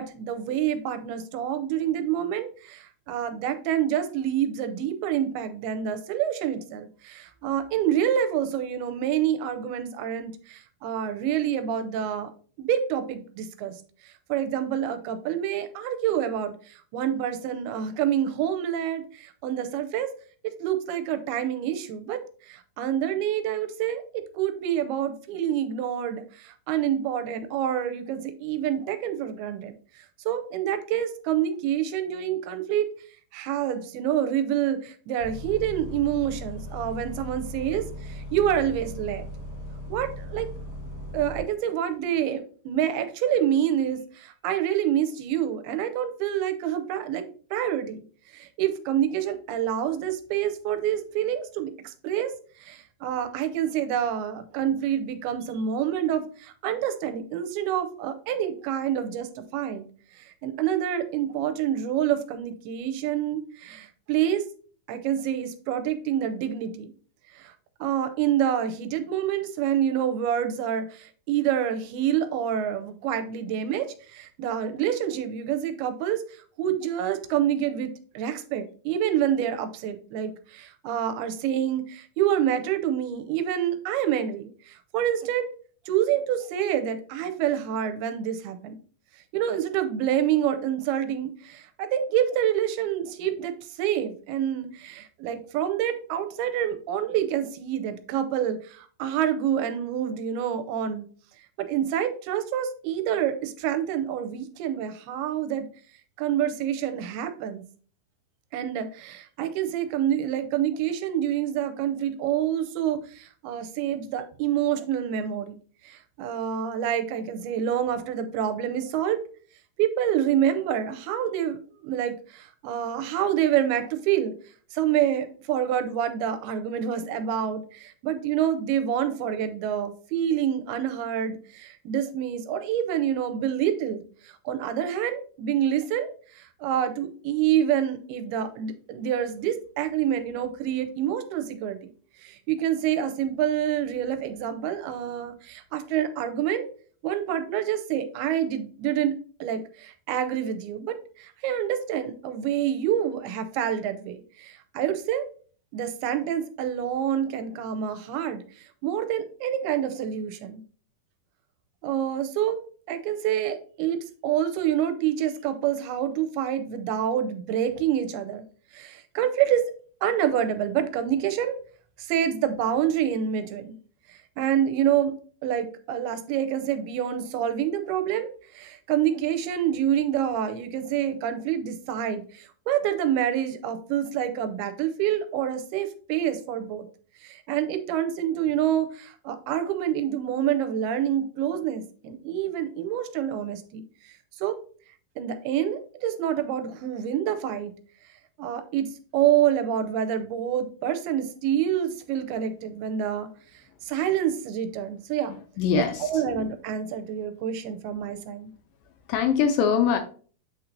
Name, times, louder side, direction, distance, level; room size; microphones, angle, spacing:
voice 1, 0.0-12.3 12.6-13.7 14.0-20.1 20.4-29.7 30.3-32.9 33.3-39.2 39.9-40.5 41.1-47.2 47.5-48.0 48.3-52.3 52.6-59.9 60.2-64.5 64.9-66.9 67.3-67.5 67.8-85.5 85.9-88.8 89.3-101.1 101.6-105.7 106.2-107.6 108.5-115.5 115.8-119.2 119.8-124.3 124.7-141.9 142.2-146.7 147.0-149.1 149.4-155.3 155.7-160.6 161.8-162.6 162.9-168.5 168.7-169.7 170.0-171.6 172.0-173.7 174.1-175.1 175.4-186.9 187.2-194.6 195.2-197.7 198.4-203.3 203.8-205.3 205.8-208.5, right 10 dB, 90° right, 2.6 m, -27 dB
Bus, 35.2-41.4, left 1 dB, 60° right, 2.3 m, -38 dB
voice 2, 205.3-206.5 209.1-210.0, left 7 dB, 80° left, 2.1 m, -24 dB
8.2 x 4.4 x 2.7 m
omnidirectional pair, 4.5 m